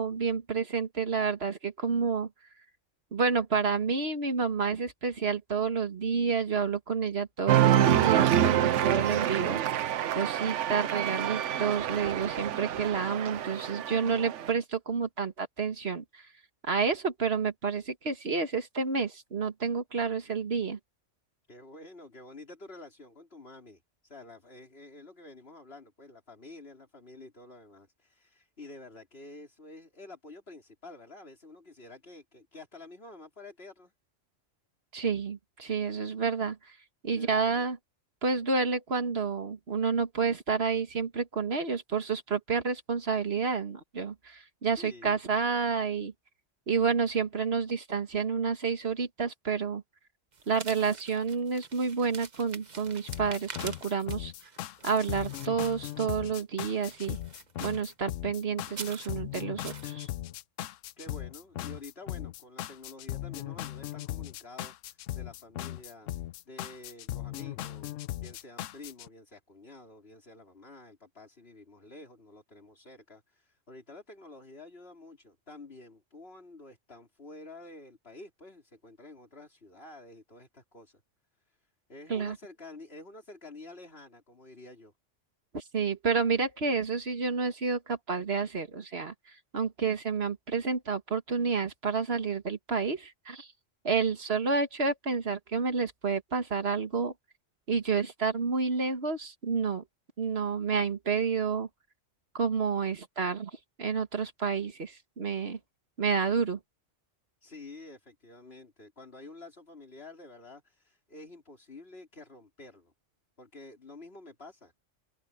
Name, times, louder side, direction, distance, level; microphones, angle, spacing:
voice 1, 0.0-2.3 3.1-9.6 10.1-16.2 16.7-20.8 34.9-36.6 37.0-37.8 38.2-46.1 46.7-49.8 50.5-54.3 54.8-57.2 57.6-60.1 82.1-82.4 85.5-89.1 89.5-93.5 93.8-97.1 97.7-99.8 100.2-101.7 102.3-103.5 103.8-105.6 106.0-106.6, right 5 dB, 55° right, 2.0 m, -29 dB
Cheering, 7.5-14.5, right 11 dB, 75° right, 1.0 m, -27 dB
voice 2, 21.5-33.9 37.1-37.7 44.8-45.2 61.0-67.9 68.2-81.0 81.5-84.9 107.4-112.9 113.4-114.7, left 2 dB, 55° left, 4.3 m, -49 dB
sound 1, 50.3-56.2 56.7-57.9 58.7-59.1 59.6-59.9, right 4 dB, 40° right, 1.2 m, -46 dB
sound 2, 53.1-69.1, left 14 dB, 85° left, 1.0 m, -38 dB
omnidirectional pair, 1.3 m